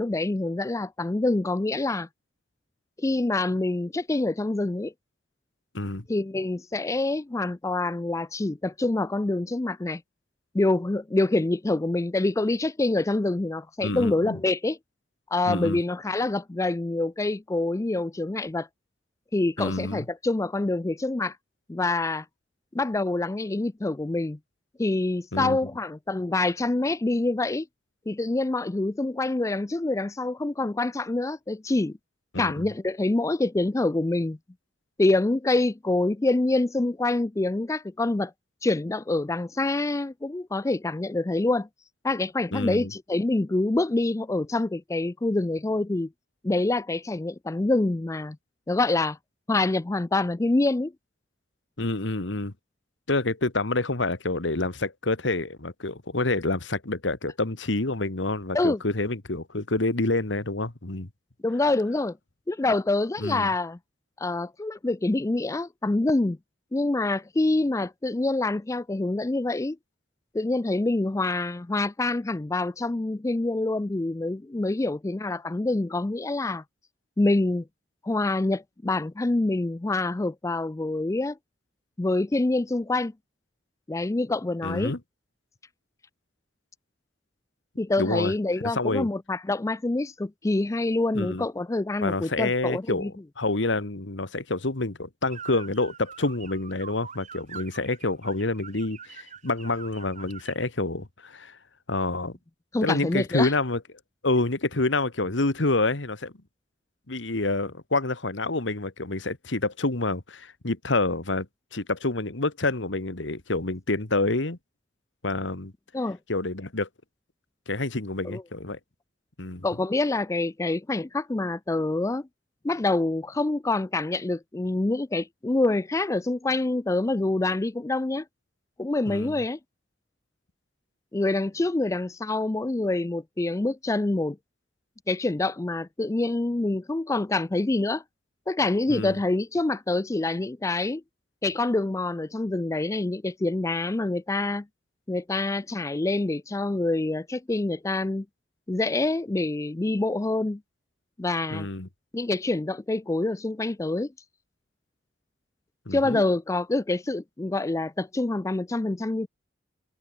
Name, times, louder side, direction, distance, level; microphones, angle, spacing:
voice 1, 0.0-2.1 3.0-4.9 6.1-10.0 10.5-14.8 15.3-18.7 19.3-21.4 21.7-22.3 22.7-24.4 24.8-27.7 28.1-32.0 32.4-34.4 35.0-38.3 38.6-41.7 42.0-46.1 46.4-48.4 48.7-49.2 49.5-50.9 58.5-58.8 61.4-62.2 62.5-63.8 64.2-66.4 66.7-69.8 70.3-76.6 77.2-77.6 78.0-81.4 82.0-83.1 83.9-84.9 87.8-93.1 102.7-103.5 115.9-116.2 118.2-118.4 119.6-122.2 122.6-128.2 128.8-129.6 131.1-134.4 135.1-138.0 138.5-141.0 141.4-144.6 145.1-148.3 148.7-150.6 151.2-151.7 152.1-154.1 155.9-159.3, left 2 dB, 15° left, 0.4 m, -26 dB
voice 2, 13.8-14.4 15.5-15.8 19.6-20.1 25.3-25.6 32.3-32.7 42.5-42.9 51.8-52.5 53.1-61.1 63.2-63.5 84.6-85.0 88.0-88.3 88.7-89.1 91.1-91.5 92.0-101.6 101.9-102.4 102.8-103.8 104.2-106.3 107.1-114.6 115.2-115.7 116.3-116.9 117.7-118.8 119.4-119.7 129.1-129.4 138.9-139.2 151.5-151.9 155.9-156.2, left 2 dB, 75° left, 1.8 m, -28 dB
sound 1, 95.3-100.6, right 7 dB, 40° right, 3.9 m, -45 dB
head